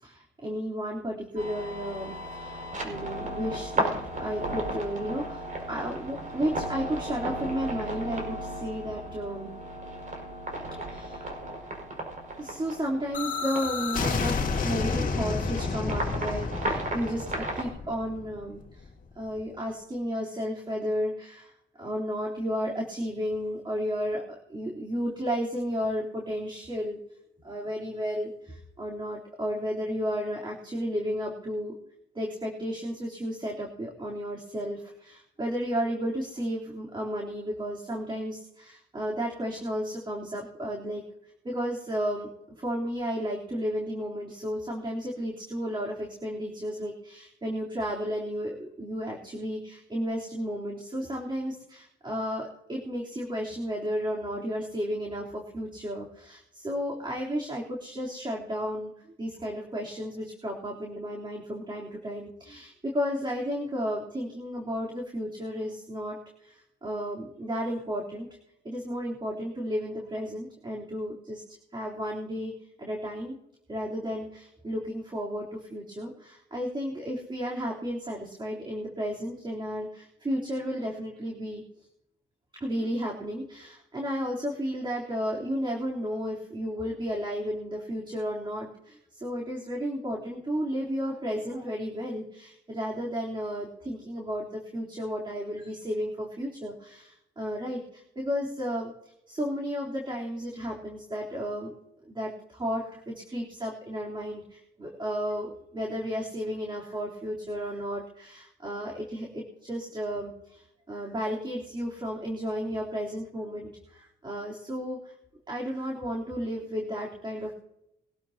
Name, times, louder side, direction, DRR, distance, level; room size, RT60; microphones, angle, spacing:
voice 1, 0.0-9.5 10.7-11.2 12.4-18.9 19.2-21.5 21.8-24.2 24.5-27.0 27.4-31.7 32.1-41.0 41.4-68.3 68.6-71.4 71.7-72.5 72.8-73.3 73.7-81.6 82.6-101.7 102.1-115.1 115.5-117.5, equal, 25° right, -3 dB, 3.5 m, -33 dB
sound 1, 1.4-17.7, right 1 dB, 40° right, 5.5 m, -35 dB
sound 2, 13.1-18.9, left 4 dB, 45° left, 2.5 m, -30 dB
23.5 x 12.5 x 2.9 m, 0.81 s
cardioid pair, 90°, 20 cm